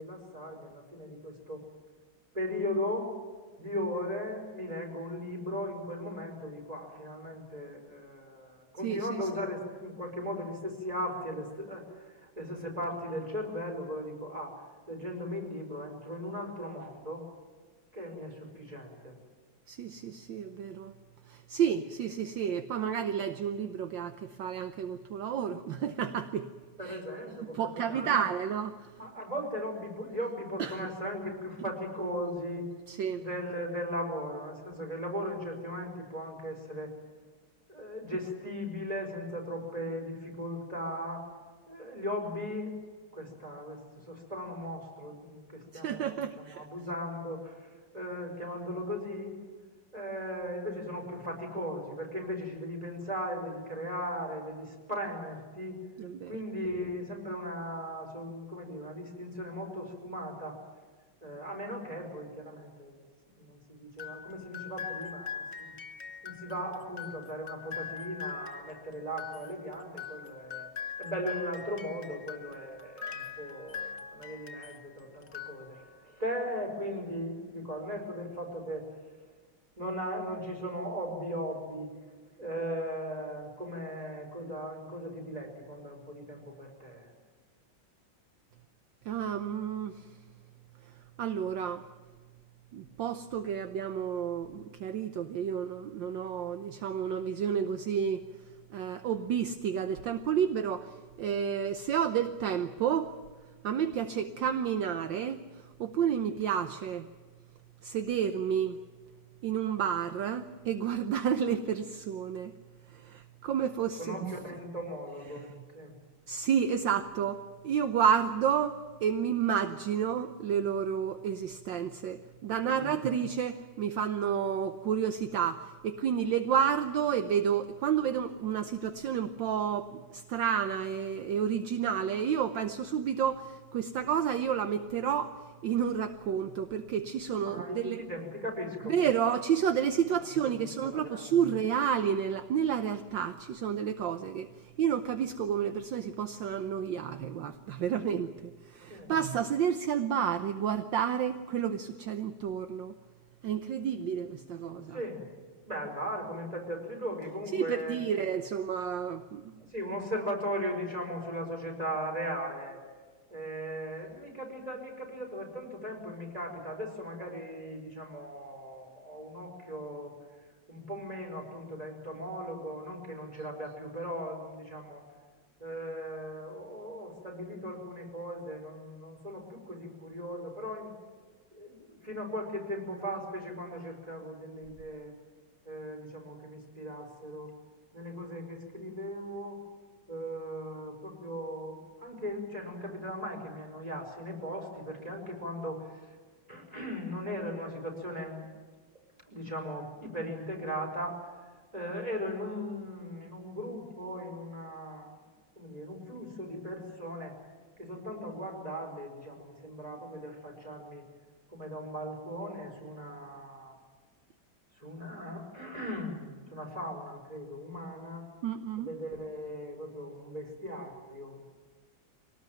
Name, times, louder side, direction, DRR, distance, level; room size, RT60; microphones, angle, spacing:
voice 1, 0.0-1.6 2.3-3.1 3.6-17.2 17.9-19.2 26.8-28.2 29.0-32.6 33.2-36.9 37.7-41.3 41.7-42.7 43.1-49.4 49.9-55.8 56.2-60.6 61.2-63.1 63.4-65.8 66.2-70.7 71.0-78.9 79.8-81.9 82.4-87.1 114.0-115.5 115.7-115.9 122.6-122.9 137.4-139.0 140.1-141.3 148.9-149.1 154.9-155.3 155.7-158.0 159.6-162.8 163.3-170.1 170.7-175.0 175.6-180.9 181.5-185.1 185.7-187.6 187.9-189.6 190.1-196.2 196.5-198.4 199.3-201.3 201.7-205.3 205.6-207.4 207.8-211.0 211.5-213.8 214.8-218.3 218.8-221.5, equal, 15° right, 2 dB, 5.2 m, -38 dB
voice 2, 19.7-20.9 21.3-26.5 26.8-27.0 27.5-28.9 30.6-30.9 32.9-33.2 45.7-46.6 56.0-56.4 89.0-90.1 91.2-91.8 92.7-98.2 98.7-103.1 103.6-105.4 105.8-107.1 107.8-108.8 109.4-112.5 112.9-114.3 115.3-115.5 116.3-138.0 138.8-153.0 153.4-155.0 157.5-159.5 218.4-218.9, right 8 dB, 70° right, 9 dB, 1.5 m, -30 dB
sound 1, 64.0-74.9 75.2-76.1, left 7 dB, 35° left, 1.4 m, -42 dB
24.0 x 19.0 x 9.2 m, 1.4 s
omnidirectional pair, 2.2 m